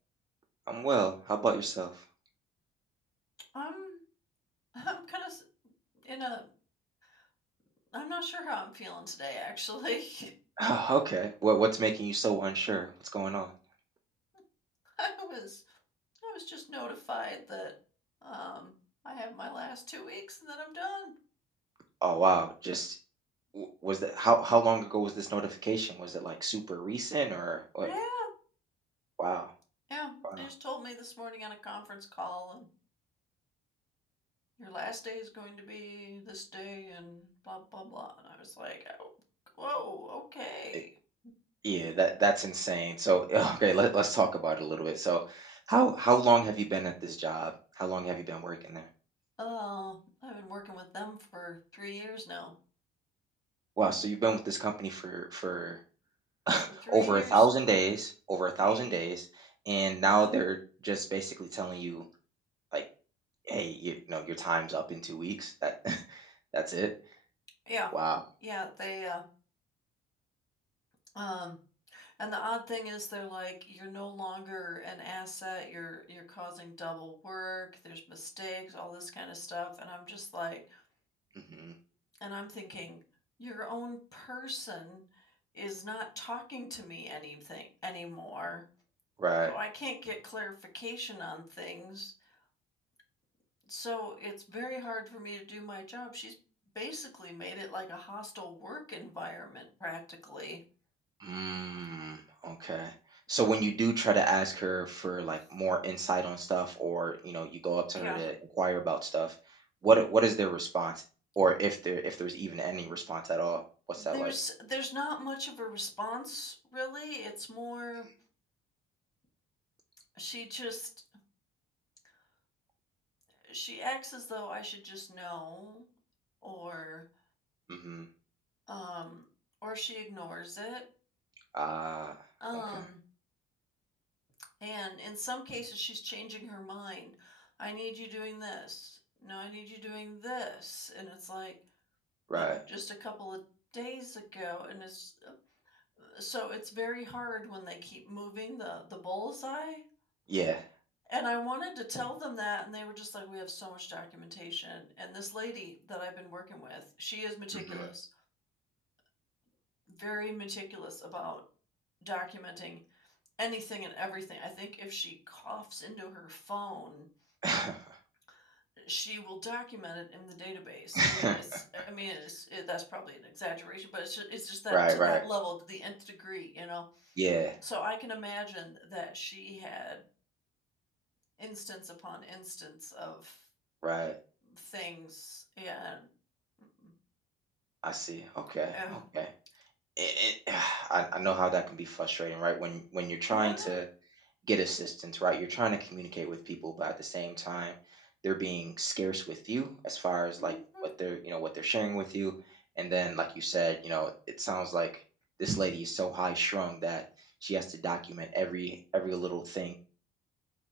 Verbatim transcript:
I'm well. How about yourself? Um, I'm kind of in a. I'm not sure how I'm feeling today, actually. Oh, okay. What what's making you so unsure? What's going on? I was I was just notified that um I have my last two weeks and then I'm done. Oh, wow. Just w- was that how how long ago was this notification? Was it like super recent or what? Yeah, Wow. yeah. They Wow. just told me this morning on a conference call, and your last day is going to be this day, and blah blah blah. And I was like, oh, whoa, It, okay. yeah, that that's insane. So, okay, let, let's talk about it a little bit. So, how how long have you been at this job? How long have you been working there? Oh, I've been working with them for three years now. Wow, so you've been with this company for for For three over a years. thousand days, over a thousand Ye- days, and now Yep. they're just basically telling you like, "Hey, you know, your time's up in two weeks." That that's it? Yeah. Wow. Yeah. They uh um And the odd thing is they're like, "You're no longer an asset, you're you're causing double work, there's mistakes, all this kind of stuff." And I'm just like, Mhm. and I'm thinking, your own person is not talking to me anything anymore. So Right. I can't get clarification on things. So it's very hard for me to do my job. She's basically made it like a hostile work environment practically. Mm, okay. So when you do try to ask her for, like, more insight on stuff or, you know, you go up to her Yeah. to inquire about stuff, what i what is their response? Or if there if there's even any response at all, what's that like? There's there's not much of a response, really. It's more she just she acts as though I should just know, or Mhm. um or she ignores it. Ah, okay. Um and in some cases she's changing her mind. I need you doing this. No, I need you doing this. And it's like, you know, Right. just a couple of days ago, and it's uh, so it's very hard when they keep moving the the bullseye. Yeah. And I wanted to tell them that, and they were just like, "We have so much documentation." And this lady that I've been working with, she is Mhm. meticulous, very meticulous about documenting anything and everything. I think if she coughs into her phone, she will document it in the database. I mean, it's, I mean, it's, it, that's probably an exaggeration, but it's just, it's just that Right, to that right. level, to the nth degree, you know? Yeah. So I can imagine that she had instance upon instance of Right. things, and mm, I see. Okay. yeah, Okay. It, it, I, I know how that can be frustrating, right? When when you're trying yeah, to get assistance, right? You're trying to communicate with people, but at the same time, they're being scarce with you as far as like mhm, what they're, you know, what they're sharing with you. And then, like you said, you know, it sounds like this lady is so high strung that she has to document every every little thing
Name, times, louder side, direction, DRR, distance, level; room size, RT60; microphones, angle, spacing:
voice 1, 0.7-2.0 10.6-13.5 22.0-23.0 23.5-27.9 29.2-29.5 30.2-30.5 40.7-40.8 41.6-48.9 53.8-55.8 56.5-60.6 60.8-62.0 62.7-62.8 63.4-66.9 67.9-68.2 81.4-81.7 89.2-89.5 101.2-111.0 111.4-114.3 127.7-128.1 131.5-132.2 132.7-132.8 142.3-142.6 150.3-150.7 157.7-157.9 167.4-168.0 170.9-171.6 174.7-175.2 177.2-177.6 183.8-184.1 187.8-189.3 190.0-193.8 194.5-200.5 201.0-204.1 204.4-205.0 205.4-209.7, right 4 dB, 25° right, 3 dB, 0.4 m, -31 dB
voice 2, 3.5-4.0 4.7-5.7 6.0-6.5 7.0-7.3 7.9-10.3 15.0-15.8 16.2-17.7 18.2-18.7 19.0-21.1 27.8-28.3 29.9-32.7 34.6-39.1 39.6-40.9 49.4-52.5 56.9-57.5 58.6-58.9 60.0-60.4 67.7-67.9 68.4-69.2 71.1-71.6 71.9-80.8 82.2-83.0 83.4-88.6 89.5-92.4 93.7-96.3 96.7-100.6 105.3-105.4 107.9-108.3 114.0-118.1 120.1-120.9 123.5-125.9 126.4-127.0 128.7-129.2 129.6-130.8 132.4-133.0 134.6-141.5 142.4-143.5 143.7-145.3 145.7-149.8 151.1-158.1 159.9-161.4 162.0-163.1 163.4-167.1 168.3-171.4 171.7-177.2 177.6-180.0 181.4-183.5 184.5-186.1 186.8-186.9 188.7-189.0 193.3-193.8 200.4-200.9, left 1 dB, 20° left, 2 dB, 1.5 m, -41 dB
4.3 x 2.6 x 2.8 m, 0.36 s
cardioid pair, 110°, 17 cm